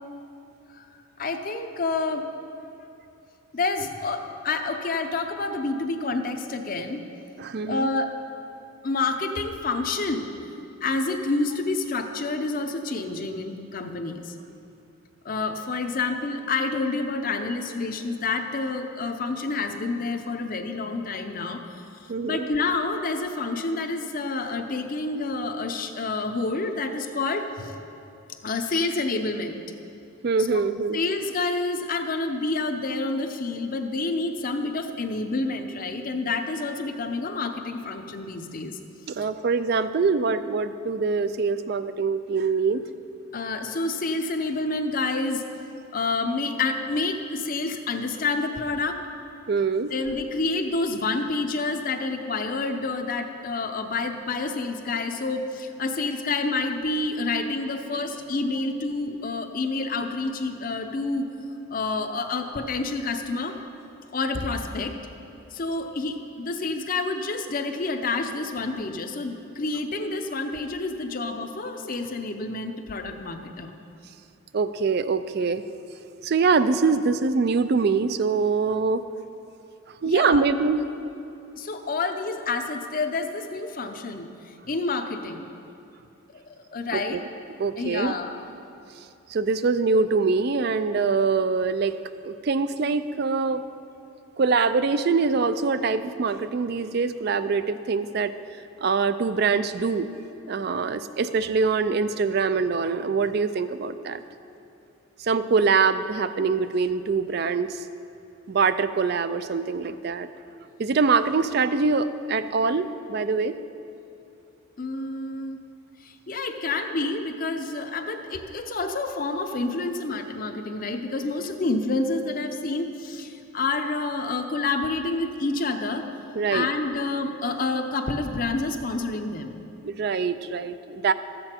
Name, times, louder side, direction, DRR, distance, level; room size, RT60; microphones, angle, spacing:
voice 1, 1.2-2.3 3.5-7.0 7.7-8.1 8.8-10.3 10.8-14.3 15.2-27.7 28.4-29.6 30.4-30.6 30.9-38.8 43.3-45.4 45.9-49.0 49.9-61.2 61.7-63.6 64.1-65.0 65.5-73.7 80.0-80.4 81.6-85.5 86.3-87.2 87.8-88.4 114.8-115.6 116.0-129.6, left 3 dB, 45° left, 6 dB, 0.6 m, -28 dB
voice 2, 7.4-7.9 22.1-22.5 30.2-31.0 39.1-42.8 49.5-49.9 74.5-75.6 76.2-79.0 79.9-80.8 86.9-87.2 87.6-88.1 89.3-92.0 92.2-93.6 94.4-98.3 98.8-100.1 100.5-104.2 105.2-107.8 108.5-110.3 110.8-113.5 126.3-126.7 129.8-131.1, right 4 dB, 50° right, 13 dB, 0.4 m, -24 dB
14.0 x 7.8 x 4.4 m, 2.7 s
head